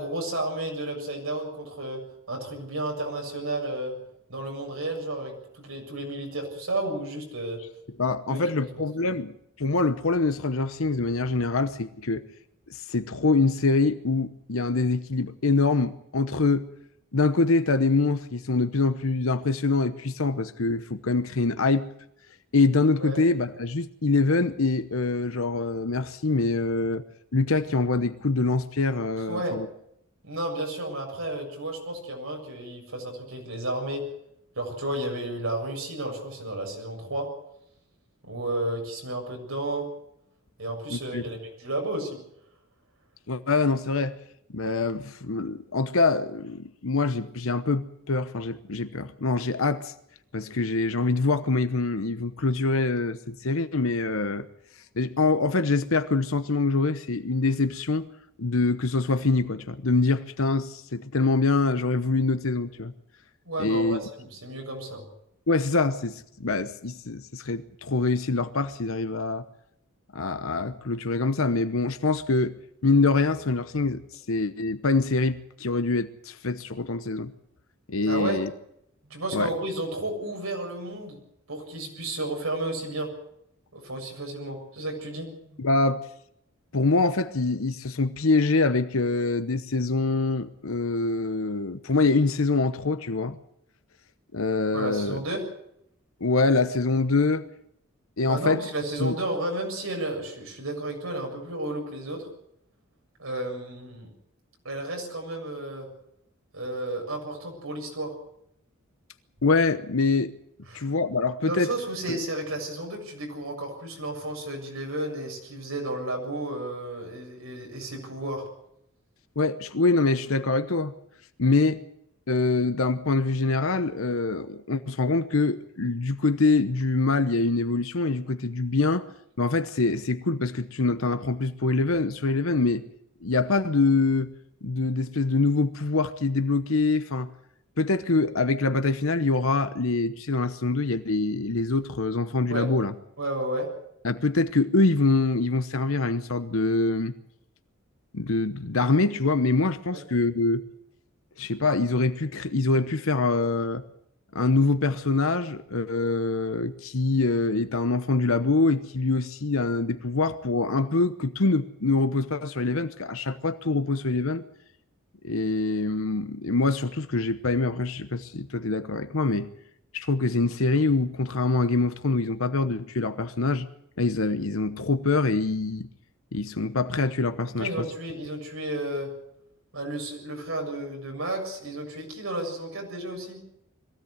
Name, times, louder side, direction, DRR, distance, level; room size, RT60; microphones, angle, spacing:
voice 1, 0.0-2.0 2.3-4.0 4.3-7.6 8.3-9.2 23.0-23.2 29.3-29.6 30.2-34.0 34.6-37.3 38.2-39.9 40.6-42.2 63.5-65.0 78.0-78.5 79.1-81.2 81.5-83.1 83.7-85.7 94.7-95.4 98.2-102.3 103.2-104.1 104.6-105.9 106.5-108.1 110.7-110.9 111.5-118.5 142.5-142.7 143.2-143.7 149.9-150.0 177.6-179.1 179.7-183.4, right 1 dB, 75° right, 2 dB, 7.2 m, -32 dB
voice 2, 8.0-9.3 9.6-12.2 12.7-16.7 17.1-21.9 22.5-27.0 27.3-29.7 40.9-41.2 43.3-44.1 44.5-49.9 50.3-54.5 55.0-58.1 58.4-62.9 63.6-64.0 65.5-69.4 70.1-72.5 72.8-74.0 74.3-77.3 77.9-78.5 79.3-79.5 85.6-86.0 86.7-93.4 94.3-95.2 96.2-97.4 98.2-98.6 99.0-99.2 109.4-110.3 110.7-111.7 119.4-120.9 121.4-121.8 122.3-129.0 129.4-132.8 133.2-134.3 134.6-137.3 137.8-142.9 144.0-147.1 148.1-150.6 151.4-153.8 154.3-164.4 165.2-169.5 169.9-173.7 174.0-175.9 176.3-177.7, left 3 dB, 70° left, 11 dB, 1.0 m, -24 dB
22.0 x 16.5 x 8.1 m, 0.75 s
head